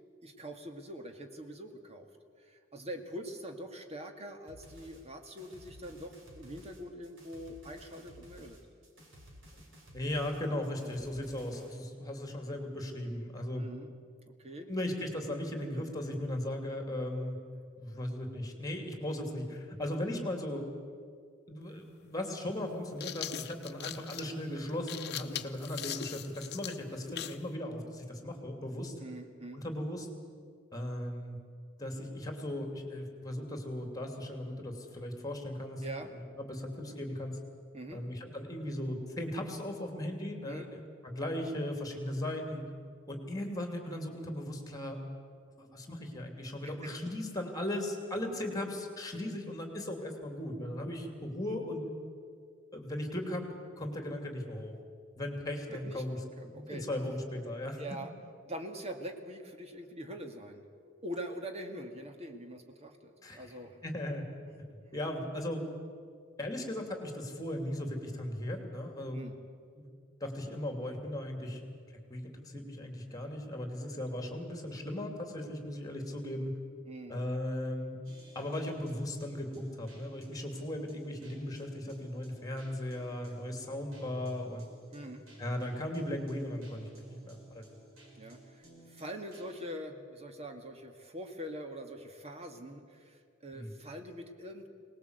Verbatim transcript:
Ich kaufe sowieso oder ich hätte sowieso gekauft. Also, der Impuls ist dann doch stärker als die Ratio, die sich dann doch im Hintergrund irgendwo einschaltet und meldet. Ja, genau, richtig, so sieht's aus. Das hast du schon sehr gut beschrieben. Also, Mhm, okay. ne, ich kriege das dann nicht in den Griff, dass ich mir dann sage, ähm, weiß ich nicht, ne, ich brauche es jetzt nicht. Also, wenn ich mal so was schon mal funktioniert hat, ich habe dann einfach alles schnell geschlossen und habe mich dann mit anderen Dingen beschäftigt. Das mache ich ja, das fällt mir immer wieder auf, dass ich das mache, bewusst, Mhm, mhm. unterbewusst. Ähm, dass ich ich habe so ich, äh, versuche das so darzustellen, damit du das vielleicht vorstellen kannst, Ja. äh, besser Tipps geben kannst. Mhm. Ähm, ich habe dann irgendwie so zehn Tabs auf aufm Handy, ne, Mhm. Vergleiche, verschiedene Seiten und irgendwann wird mir dann so unterbewusst klar: „Was mache ich hier eigentlich schon wieder?“ Und ich schließe dann alles alle zehn Tabs schließe ich und dann ist auch erst mal gut, ne? Dann habe ich Ruhe und, äh, wenn ich Glück habe, kommt der Gedanke nicht mehr hoch. Wenn Pech, dann kommt es in Okay. zwei Wochen später, ja. Ja, dann muss ja Black Week für dich irgendwie die Hölle sein. Oder oder der Himmel, je nachdem, wie man's betrachtet. Also Ja, also, ehrlich gesagt hat mich das vorher nie so wirklich tangiert, ne? Ähm, Mhm. dachte ich immer: „Boah, ich bin da eigentlich Black Week interessiert mich eigentlich gar nicht.“ Aber dieses Jahr war schon 'n bisschen schlimmer tatsächlich, muss ich ehrlich zugeben. Mhm. Ähm, aber weil ich auch bewusst dann geguckt habe, ne, weil ich mich schon vorher mit irgendwelchen Dingen beschäftigt habe, wie neuen Fernseher, neue Soundbar und Mhm. ja, dann kam die Black Week und dann konnte ich mich nicht mehr halten. Ja. Fallen denn solche, wie soll ich sagen, solche Vorfälle oder solche Phasen, äh, Mhm. fallen die mit irgend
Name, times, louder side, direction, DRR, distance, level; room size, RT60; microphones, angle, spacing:
voice 1, 0.2-2.1 2.4-8.6 13.6-13.9 14.3-14.7 29.0-29.6 35.8-36.1 36.9-37.0 37.7-38.1 40.5-40.7 46.6-46.9 55.7-56.0 56.4-56.8 57.8-58.1 58.4-60.6 61.0-63.8 68.8-69.3 76.9-77.3 84.9-85.3 88.2-94.7, right 1 dB, 30° right, 5 dB, 2.1 m, -44 dB
sound 1, 4.5-11.8, equal, 70° right, 4.3 m, -55 dB
voice 2, 9.9-13.6 14.7-17.4 17.8-20.7 21.5-28.9 29.5-30.1 30.7-31.4 31.8-35.8 36.1-37.4 37.9-42.6 43.1-45.0 45.6-51.8 52.7-53.5 53.8-54.7 55.2-56.2 56.4-57.8 63.2-63.5 63.8-65.7 66.4-69.3 69.8-69.9 70.2-71.6 72.1-76.5 77.1-78.0 78.3-84.6 85.4-87.6 93.5-93.7, left 1 dB, 20° left, 4 dB, 2.9 m, -37 dB
sound 2, 21.6-21.7 22.7-27.5, left 10 dB, 55° left, 0.9 m, -41 dB
sound 3, 78.0-89.6, right 1 dB, 85° right, 6.1 m, -54 dB
22.5 x 19.5 x 8.1 m, 2.1 s
head